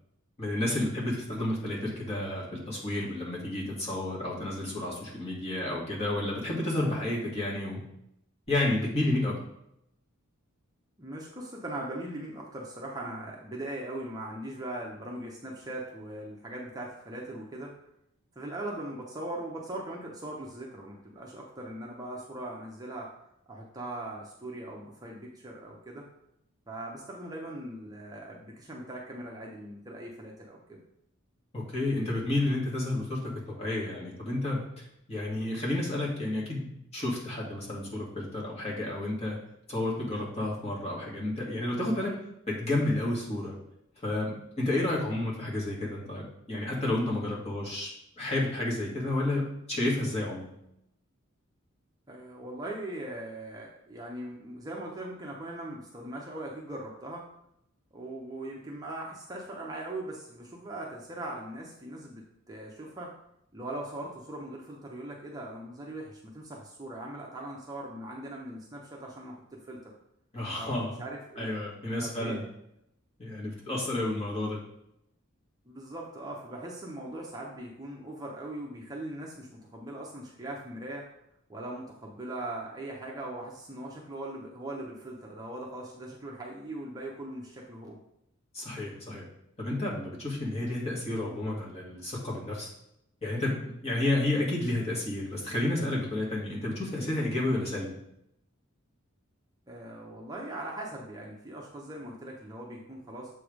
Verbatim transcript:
من الناس اللي بتحب تستخدم الفلاتر كده في التصوير لمّا تيجي تتصوّر أو تنزّل صورة على السوشيال ميديا أو كده، والّا بتحب تظهر بحقيقتك يعني و يعني بتميل لمين أكتر؟ مش قصة أنا باميل لمين أكتر الصراحة، أنا بدائي أوي ما عنديش بقى البرامج السناب شات والحاجات بتاعة الفلاتر وكده، ففي الأغلب لمّا باتصوّر وباتصوّر كمان كانت صور للذكرى ما بتبقاش أكتر إن أنا بقى صورة أنزّلها أحطها story أو profile picture أو كده، فباستخدم غالبًا الapplication بتاع الكاميرا العادي من غير أي فلاتر أو كده. أوكي، أنت بتميل إن أنت تظهر بصورتك الطبيعية يعني. طَب أنت يعني خلّيني أسألك، يعني أكيد شُفت حد مثلًا صورة بفلتر أو حاجة، أو أنت اتصوّرت جرّبتها في مرّة أو حاجة، أنت يعني لو تاخد بالك بتجمّل أوي الصورة، فأنت إيه رأيك عمومًا في حاجة زي كده؟ أنت يعني حتى لو أنت ما جرّبتهاش، حابب حاجة زي كده والّا شايفها إزاي عمومًا؟ آآ والله آه، يعني م زي ما قُلت لك ممكن أكون أنا ما باستخدمهاش أوي أكيد جرّبتها، و ويمكن ما حسيتهاش فارقة معايا أوي، بس باشوف بقى تأثيرها على الناس، في ناس بتشوفها اللي هو لو صوّرت صورة من غير فلتر يقول لك: "إيه ده، أنا منظري وِحِش، ما تمسح الصورة." يا عم لأ، تعالَ نصوّر من عندي أنا من السناب شات عشان أحط الفلتر، أو آه، مش عارف إيه. أيوه، في ناس فب فعلًا يعني بتتأثّر أوي بالموضوع ده. بالضبط آه، فباحس الموضوع ساعات بيكون over أوي، وبيخلّي الناس مش متقبّلة أصلًا شكلها في المراية، ولا متقبّلة أي حاجة، هو حاسس إن هو شكله هو اللي ب هو اللي بالفلتر ده، هو ده خلاص ده شكله الحقيقي والباقي كلّه مش شكله هو. صحيح، صحيح. طَب أنت ما بتشوفش إن هي ليها تأثير عمومًا على الثقة بالنفس؟ يعني أنت ب يعني هي هي أكيد ليها تأثير، بس خلّيني أسألك بطريقة تانية، أنت بتشوف تأثيرها إيجابي والّا سلبي؟ آآ والله على حسب، يعني في أشخاص زي ما قُلت لك اللي هو بيكون خلاص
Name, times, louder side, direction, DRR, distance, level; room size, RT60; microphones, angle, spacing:
voice 1, 0.4-7.8 8.5-9.3 31.5-36.7 36.9-39.4 39.7-42.2 42.5-43.5 44.0-47.9 48.2-50.5 70.3-70.9 71.4-72.4 73.2-74.6 88.5-89.3 89.6-92.7 93.2-97.9, left 1 dB, 30° left, -5 dB, 1.8 m, -31 dB
voice 2, 11.0-17.8 18.4-23.1 23.5-26.1 26.7-30.8 52.1-57.3 57.9-63.1 63.5-69.9 70.6-71.5 72.0-72.4 75.7-81.1 81.5-88.0 99.7-103.3, right 1 dB, 20° right, -2 dB, 0.7 m, -40 dB
7.1 x 3.3 x 5.0 m, 0.79 s
head